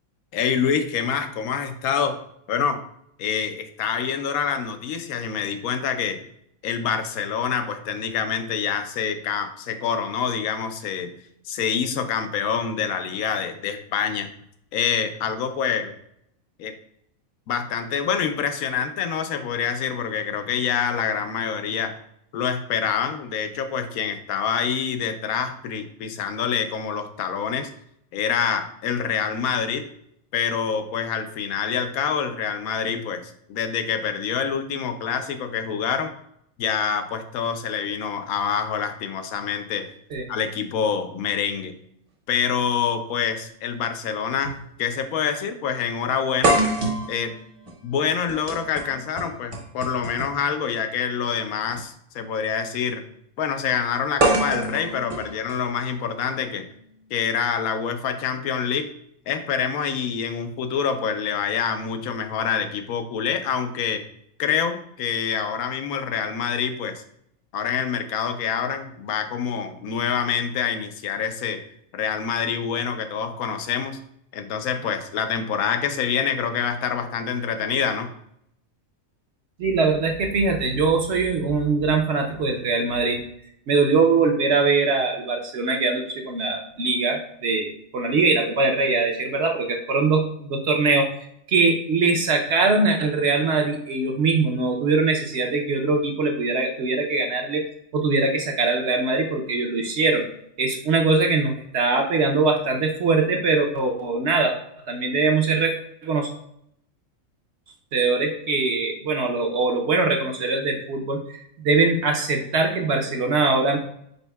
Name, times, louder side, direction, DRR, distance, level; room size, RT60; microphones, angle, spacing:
voice 1, 0.3-2.2 2.5-2.8 3.2-6.2 6.6-11.1 11.5-14.3 14.7-15.9 16.6-16.8 17.5-22.0 22.3-27.7 28.1-29.8 30.3-36.1 36.6-39.9 40.3-41.7 42.3-46.6 47.1-47.3 47.8-53.0 53.4-56.7 57.1-58.9 59.3-64.0 64.4-67.0 67.5-71.6 71.9-74.0 74.3-78.1, left 7 dB, 85° left, 8 dB, 1.0 m, -26 dB
sound 1, 44.4-44.6 45.0-45.1 46.4-50.5 51.6-51.8 54.2-56.2, right 2 dB, 30° right, 0.7 m, -26 dB
voice 2, 79.6-83.2 83.7-91.1 91.5-97.6 97.9-100.2 100.6-104.5 104.9-105.7 106.0-106.3 107.9-113.8, right 3 dB, 60° right, 2 dB, 0.8 m, -22 dB
5.3 x 4.3 x 2.2 m, 0.73 s
omnidirectional pair, 1.5 m